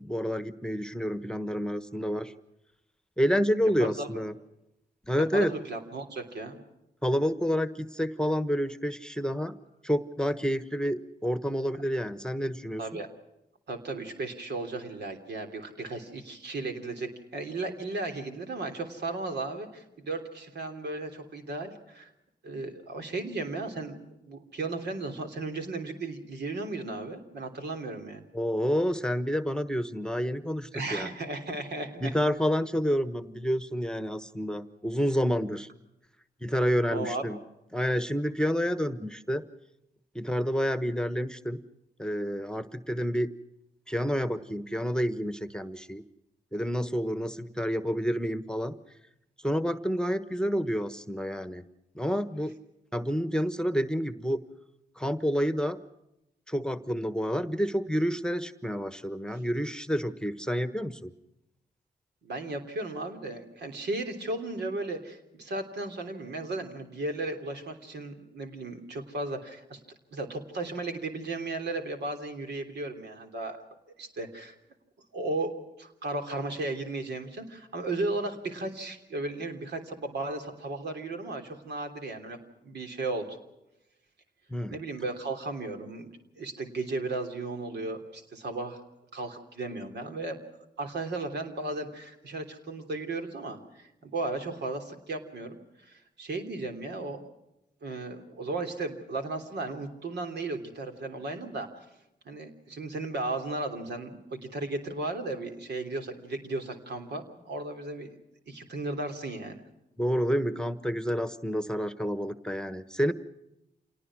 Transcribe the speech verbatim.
Bu aralar gitmeyi düşünüyorum. Planlarım arasında var. Eğlenceli oluyor Yaparız abi. aslında. Evet, Yaparız evet. bir plan. Ne olacak ya? Kalabalık olarak gitsek falan böyle üç beş kişi daha çok daha keyifli bir ortam olabilir yani. Sen ne düşünüyorsun? Tabii. Tabii tabii üç beş kişi olacak illa ki. Yani bir, birkaç iki kişiyle gidilecek. Yani illa, illa ki gidilir ama çok sarmaz abi. Bir dört kişi falan böyle çok ideal. Ee, ama şey diyeceğim ya, sen bu piyano falan dedin. Sonra sen öncesinde müzikle il- ilgileniyor muydun abi? Ben hatırlamıyorum yani. Oo, sen bir de bana diyorsun. Daha yeni konuştuk ya. Gitar falan çalıyorum ben, biliyorsun yani aslında. Uzun zamandır gitara Vallahi abi. yönelmiştim. Aynen, şimdi piyanoya döndüm işte. Gitarda bayağı bir ilerlemiştim. Ee, artık dedim bir piyanoya bakayım. Piyano da ilgimi çeken bir şey. Dedim nasıl olur, nasıl gitar yapabilir miyim falan. Sonra baktım gayet güzel oluyor aslında yani. Ama bu ya bunun yanı sıra dediğim gibi bu kamp olayı da çok aklımda bu aralar. Bir de çok yürüyüşlere çıkmaya başladım ya. Yürüyüş işi de çok keyifli. Sen yapıyor musun? Ben yapıyorum abi de. Yani şehir içi olunca böyle bir saatten sonra ne bileyim. Ben zaten hani bir yerlere ulaşmak için ne bileyim çok fazla mesela toplu taşımayla gidebileceğim yerlere bile bazen yürüyebiliyorum yani. Daha işte o kar karmaşaya girmeyeceğim için. Ama özel olarak birkaç ya böyle ne bileyim birkaç sabah bazı sabahlar yürüyorum ama çok nadir yani. Öyle bir şey oldu. Ne Hmm. bileyim böyle kalkamıyorum. İşte gece biraz yoğun oluyor. İşte sabah kalkıp gidemiyorum yani. Ve arkadaşlarla falan bazen dışarı çıktığımızda yürüyoruz ama bu ara çok fazla sık yapmıyorum. Şey diyeceğim ya, o e, o zaman işte zaten aslında hani unuttuğumdan değil o gitar falan olayını da, hani şimdi senin bir ağzını aradım. Sen o gitarı getir bari de bir şeye gidiyorsak gide- gidiyorsak kampa orada bize bir iki tıngırdarsın yani. Doğru değil mi? Kamp da güzel aslında, sarar kalabalıkta yani. Senin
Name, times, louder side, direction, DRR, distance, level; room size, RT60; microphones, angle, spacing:
voice 1, 0.0-2.3 3.2-4.3 5.1-5.5 7.0-9.6 9.8-12.8 28.3-31.1 32.0-35.7 36.4-37.4 37.7-39.4 40.1-41.6 42.0-43.3 43.9-46.0 46.5-48.7 49.4-51.6 51.9-52.5 52.9-54.4 55.0-55.8 56.5-61.1 84.5-84.8 110.0-113.1, equal, 5° left, 12 dB, 1.3 m, -29 dB
voice 2, 3.6-4.1 5.1-6.6 12.8-13.1 13.7-22.1 22.4-23.9 24.2-28.2 30.7-32.1 36.9-37.2 62.2-69.8 70.1-73.6 74.0-74.5 75.1-75.5 75.8-82.4 82.6-83.4 84.7-86.1 86.4-88.8 89.1-97.3 97.8-101.8 102.2-108.1 108.5-109.6, right 2 dB, 75° right, 5 dB, 3.4 m, -35 dB
27.0 x 18.5 x 6.2 m, 0.89 s
cardioid pair, 55°, 18 cm